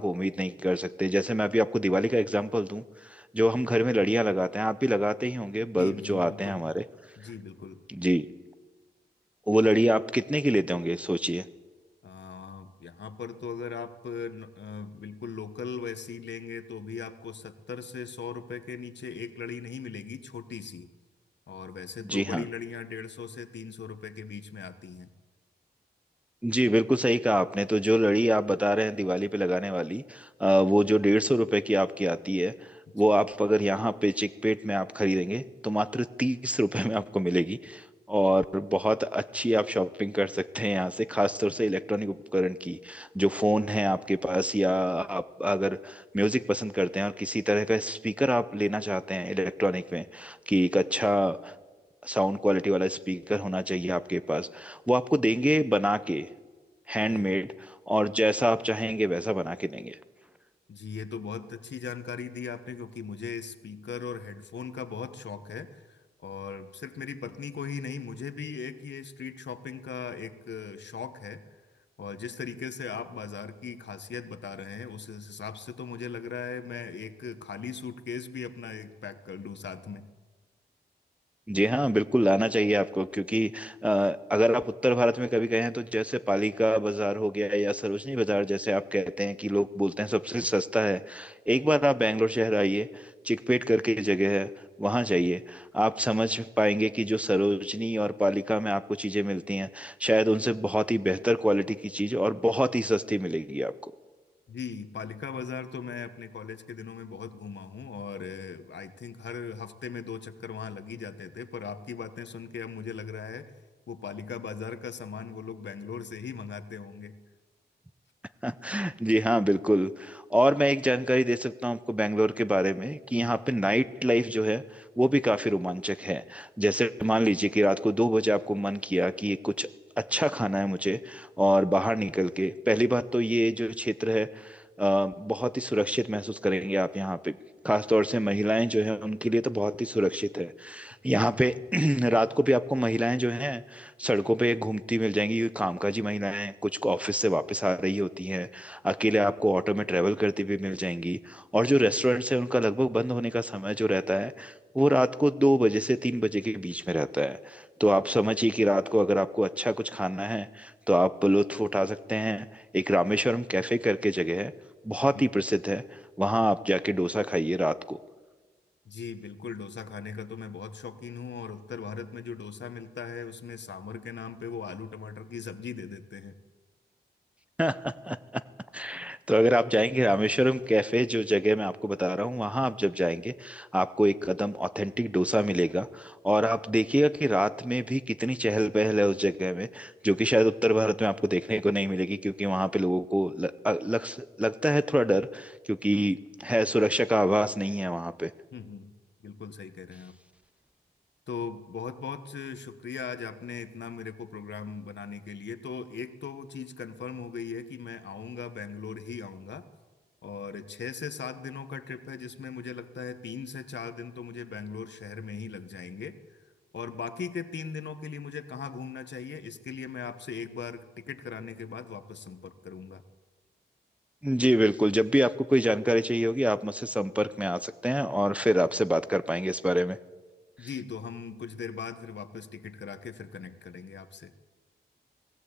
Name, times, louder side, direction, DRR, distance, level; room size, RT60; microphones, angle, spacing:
voice 1, 0.0-2.8 3.1-6.8 7.9-8.3 9.5-11.4 22.1-22.5 26.4-32.5 32.9-51.5 52.0-56.3 56.9-60.0 81.5-94.5 94.8-103.7 118.4-129.7 130.0-137.4 137.6-164.5 164.8-168.0 177.6-178.4 178.7-198.3 224.2-230.0, equal, 5° right, 14 dB, 0.6 m, -26 dB
voice 2, 5.6-6.6 7.2-7.8 12.0-20.9 21.5-25.1 57.0-57.3 60.7-71.4 72.0-80.1 104.5-113.5 113.9-117.2 131.4-131.5 165.1-165.2 168.8-176.3 198.5-198.9 199.2-200.2 201.3-209.7 210.2-216.2 216.7-223.0 230.6-234.3, left 6 dB, 80° left, 11 dB, 1.1 m, -39 dB
19.5 x 16.5 x 8.3 m, 1.3 s
wide cardioid pair, 90°, 18 cm